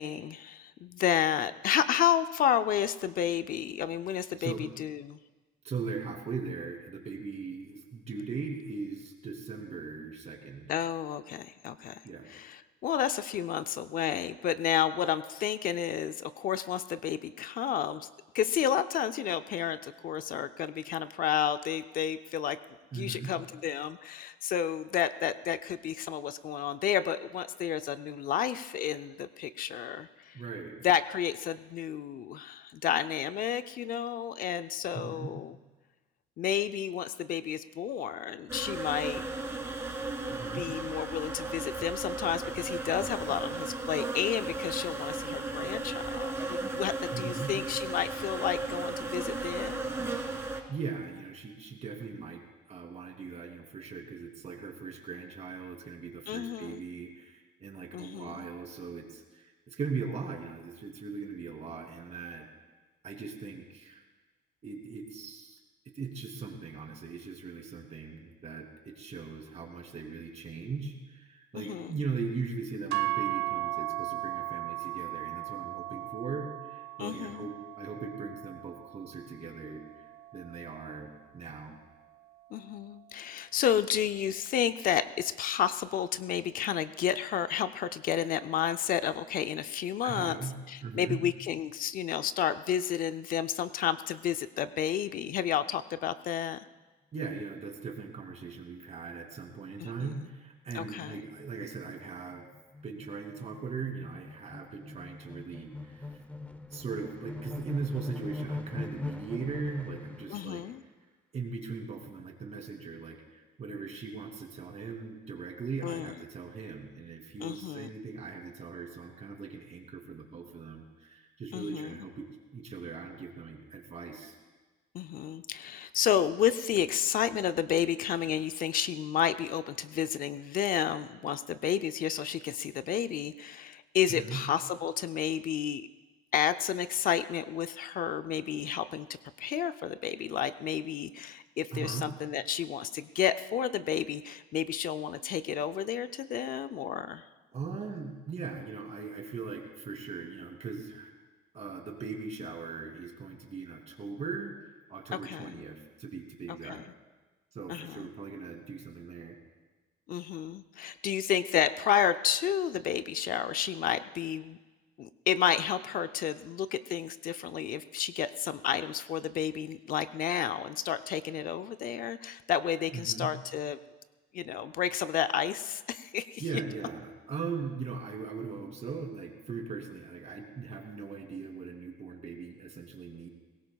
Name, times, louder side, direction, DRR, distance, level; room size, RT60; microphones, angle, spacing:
voice 1, 0.0-5.2 10.7-12.0 12.3-18.1 18.3-22.6 22.9-30.4 30.8-35.5 36.4-39.2 40.5-49.9 56.3-56.8 57.9-58.4 71.5-71.9 77.0-77.5 82.5-90.4 90.7-96.7 100.0-100.1 100.7-101.2 110.3-110.8 115.8-116.1 117.4-117.9 121.5-121.9 124.9-135.9 136.3-139.1 139.4-147.3 155.3-155.5 156.6-156.8 157.7-158.0 160.1-164.6 165.0-173.8 174.3-176.4, left 10 dB, 55° left, 12 dB, 0.5 m, -31 dB
voice 2, 5.6-10.7 12.0-12.3 22.9-23.3 30.3-30.8 34.9-35.3 40.3-40.6 47.1-47.5 50.3-50.4 50.7-52.4 52.7-62.5 63.0-64.0 64.6-65.6 65.9-81.8 90.0-90.6 90.8-91.2 97.1-102.5 102.8-106.2 106.7-110.6 111.3-122.3 122.5-124.3 134.1-134.4 141.7-142.1 147.5-151.1 151.5-154.5 154.9-156.8 157.5-159.4 172.9-173.3 176.4-183.3, right 5 dB, 40° right, 2 dB, 2.6 m, -39 dB
sound 1, 38.5-50.6, right 2 dB, 15° right, 1.9 m, -35 dB
sound 2, 72.9-81.1, right 19 dB, 75° right, 0.5 m, -37 dB
sound 3, 99.8-100.1 100.4-100.6 100.8-110.5, left 2 dB, 10° left, 0.7 m, -42 dB
22.0 x 18.5 x 2.3 m, 1.2 s
cardioid pair, 110°, 17 cm